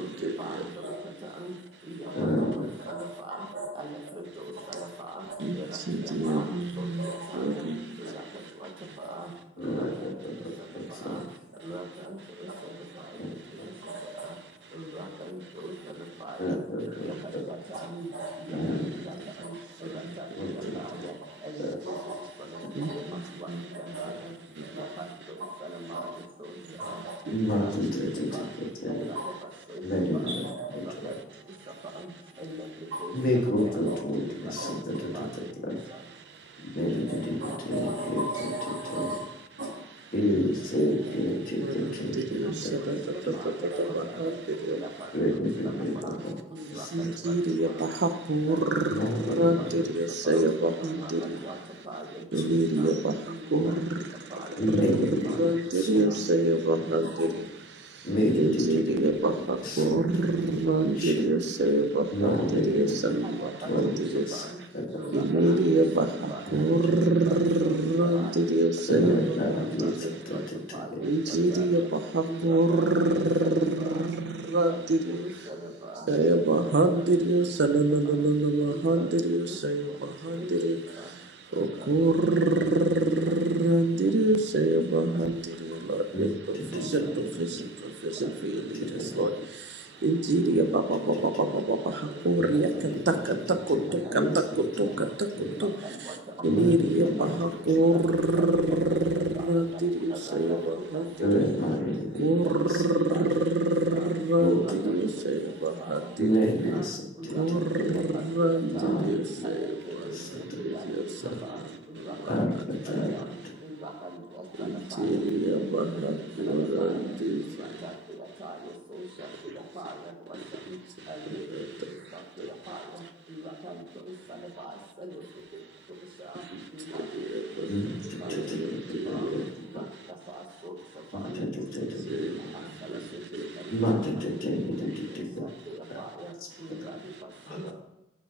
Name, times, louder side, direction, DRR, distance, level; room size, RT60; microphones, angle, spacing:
voice 1, 0.4-1.5 1.9-3.5 3.7-5.3 5.5-6.5 6.8-7.7 8.0-8.2 8.6-8.7 9.1-9.3 9.6-11.2 11.6-12.7 13.8-13.9 14.2-14.4 14.7-16.6 16.9-18.1 18.3-19.5 19.8-21.1 21.4-21.9 22.4-22.5 22.9-23.5 23.8-24.3 24.7-26.1 26.4-26.6 26.9-27.0 27.3-27.9 28.3-28.5 28.9-29.8 30.1-30.5 30.9-31.1 31.7-32.1 32.4-33.9 34.3-34.8 35.1-36.0 42.3-44.3 44.7-45.1 45.6-46.2 46.5-46.9 47.2-47.3 47.7-47.9 48.5-48.6 49.3-49.8 50.3-50.5 50.8-51.6 51.8-52.5 52.8-52.9 53.2-54.9 55.2-55.4 56.1-56.3 63.2-63.9 64.3-64.6 64.9-66.7 67.0-68.3 69.0-69.2 69.5-70.4 70.7-71.9 72.2-74.1 74.4-74.8 75.1-76.1 76.4-77.2 77.5-77.6 78.0-78.1 78.7-79.1 79.5-79.6 80.4-80.5 81.0-81.1 81.5-82.3 83.3-83.4 83.8-84.0 85.2-85.3 86.2-86.3 86.8-87.2 88.2-88.6 89.2-89.3 91.8-92.2 92.7-93.3 93.7-94.4 94.8-94.9 95.4-96.5 96.9-97.3 97.6-98.5 99.3-99.8 100.1-101.4 102.4-102.5 103.1-103.4 103.9-104.2 104.4-105.3 105.8-105.9 106.6-106.9 107.2-107.6 107.9-109.1 109.4-111.0 111.5-111.6 111.9-112.4 112.9-113.3 113.6-115.3 115.6-117.1 117.4-120.4 120.7-120.8 121.1-121.7 122.1-123.0 123.3-125.2 125.5-125.6 126.2-126.4 126.7-127.2 128.2-128.3 129.1-129.3 129.7-129.8 130.3-130.8 131.2-131.4 131.8-131.9 132.8-134.3 134.6-136.3 136.6-137.7, right 1 dB, 30° right, 2 dB, 1.1 m, -41 dB
voice 2, 2.1-2.6 9.6-10.3 10.7-11.1 13.2-13.3 16.4-17.4 18.5-18.9 20.4-20.5 27.3-28.4 28.8-29.0 29.8-30.4 30.7-30.8 33.1-35.1 35.7-35.8 36.6-38.2 40.1-43.0 43.2-43.3 45.1-46.3 46.7-46.9 48.9-49.7 52.4-52.5 53.5-53.6 54.5-55.5 55.7-56.1 58.0-58.8 59.6-60.4 61.0-61.2 62.1-63.1 63.6-63.9 64.3-64.4 64.7-64.8 65.4-65.6 66.5-67.1 68.0-68.1 68.9-69.9 70.3-70.4 71.4-71.5 86.1-86.3 86.5-87.3 88.7-89.1 92.4-93.4 94.1-94.3 95.4-95.5 96.4-97.3 101.2-102.2 102.7-103.3 104.4-104.6 106.2-107.0 107.2-107.9 108.8-109.1 110.1-110.3 111.2-111.3 112.3-113.1 127.7-128.6 129.1-129.4 131.2-132.0 133.7-135.2 137.5-137.6, equal, 55° left, -1 dB, 1.5 m, -29 dB
voice 3, 5.9-7.0 7.3-7.8 18.5-18.7 22.8-22.9 40.3-40.4 41.6-42.0 42.3-43.0 43.9-44.3 44.6-44.8 46.9-49.0 49.4-51.2 52.3-53.1 53.5-53.7 54.7-57.4 58.3-64.2 65.1-70.1 71.0-74.2 74.5-75.2 76.1-80.8 81.6-87.0 87.4-87.5 88.0-89.3 90.0-91.8 92.2-92.7 93.1-93.2 94.8-94.9 95.6-95.7 96.4-101.4 102.2-106.3 107.4-109.6 110.6-111.0 114.6-117.4 127.1-127.7 128.3-128.7 128.9-129.4 132.1-132.4, right 2 dB, 70° right, 8 dB, 0.6 m, -26 dB
voice 4, 21.8-22.1 23.9-24.0 24.7-24.9 25.9-26.0 26.8-27.1 28.9-29.2 30.3-30.7 33.8-33.9 34.6-34.7 37.1-39.2 39.6-39.7 43.7-43.8 86.7-86.8, right 2 dB, 85° right, -7 dB, 1.5 m, -36 dB
5.7 x 4.6 x 5.6 m, 0.89 s
head